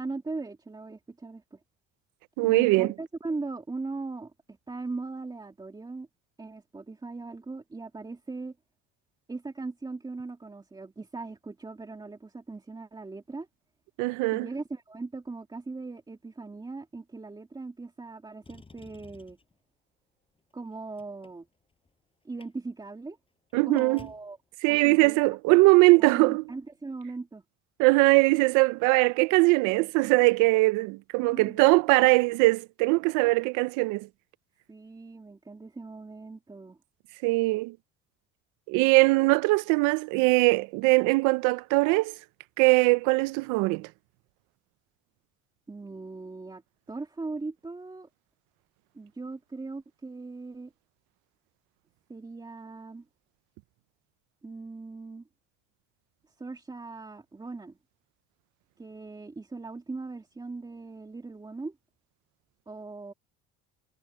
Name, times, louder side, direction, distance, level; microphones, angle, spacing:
voice 1, 0.0-1.6 2.4-6.1 6.4-8.6 9.3-13.5 14.3-19.4 20.5-21.5 22.2-23.2 23.7-24.4 24.7-25.4 26.0-27.4 31.2-31.7 34.7-36.8 45.7-46.6 46.9-48.1 48.9-50.7 52.1-53.0 54.4-55.3 56.3-57.8 58.8-61.8 62.7-63.1, right 3 dB, 15° right, 2.5 m, -39 dB
voice 2, 2.4-2.9 14.0-14.5 23.5-24.0 24.6-26.4 27.8-34.1 37.2-37.8 38.7-42.1 42.6-43.9, right 24 dB, 85° right, 0.7 m, -21 dB
Motor vehicle (road), 18.4-19.6 20.4-21.9 22.2-22.5 22.8-22.9 23.3-24.4 25.4-25.6, left 4 dB, 20° left, 6.9 m, -53 dB
cardioid pair, 130°, 29 cm